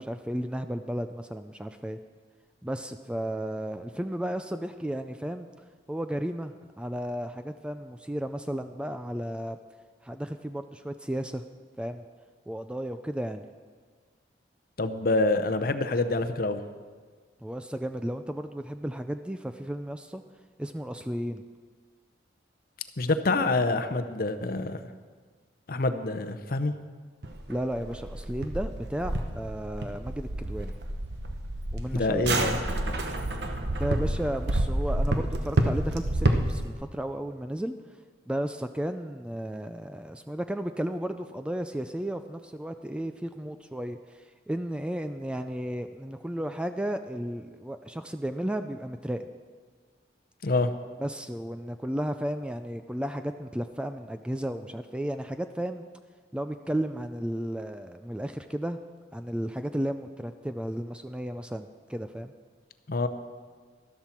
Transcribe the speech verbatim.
مش عارف ايه اللي نهبة البلد مثلا مش عارف ايه. بس فالفيلم بقى يسطا بيحكي يعني فاهم، هو جريمة على حاجات فاهم مثيرة مثلا بقى، على داخل فيه برضه شوية سياسة فاهم، وقضايا وكده يعني. طب آه، انا بحب الحاجات دي على فكره قوي. هو يسطا جامد، لو انت برضه بتحب الحاجات دي ففي فيلم يسطا اسمه الأصليين. مش ده بتاع آه، احمد آه، احمد آه، فهمي؟ لا لا يا باشا، الأصليين ده بتاع آه، ماجد الكدواني ومنة ده ايه شلبي. ده؟ ده يا باشا بص، هو انا برضو اتفرجت عليه، دخلت في سينما بس من فتره قوي اول ما نزل. ده قصه كان آه، اسمه ايه ده، كانوا بيتكلموا برضو في قضايا سياسيه وفي نفس الوقت ايه في غموض شويه. ان ايه ان يعني ان كل حاجه الشخص بيعملها بيبقى متراقب. اه. بس وان كلها فاهم يعني كلها حاجات متلفقه من اجهزه ومش عارف ايه، يعني حاجات فاهم. لو بيتكلم عن ال- من الاخر كده، عن الحاجات اللي هي مترتبه زي الماسونيه مثلا كده فاهم. اه.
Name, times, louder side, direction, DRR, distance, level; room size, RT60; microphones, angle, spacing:
voice 1, 0.0-2.0 2.6-5.5 5.9-9.6 10.0-11.4 11.8-12.0 12.5-13.5 17.4-20.2 20.6-21.4 27.5-30.8 31.7-32.2 33.8-37.8 38.3-49.3 51.0-55.8 56.3-58.8 59.1-62.3, right 1 dB, 5° right, 8 dB, 0.3 m, -33 dB
voice 2, 14.8-16.6 23.0-24.8 25.7-26.7 31.9-32.6 50.4-50.7 62.9-63.1, left 2 dB, 50° left, 9 dB, 0.7 m, -26 dB
sound 1, 27.2-36.7, right 1 dB, 65° right, 1.0 m, -29 dB
13.0 x 12.5 x 4.4 m, 1.5 s
head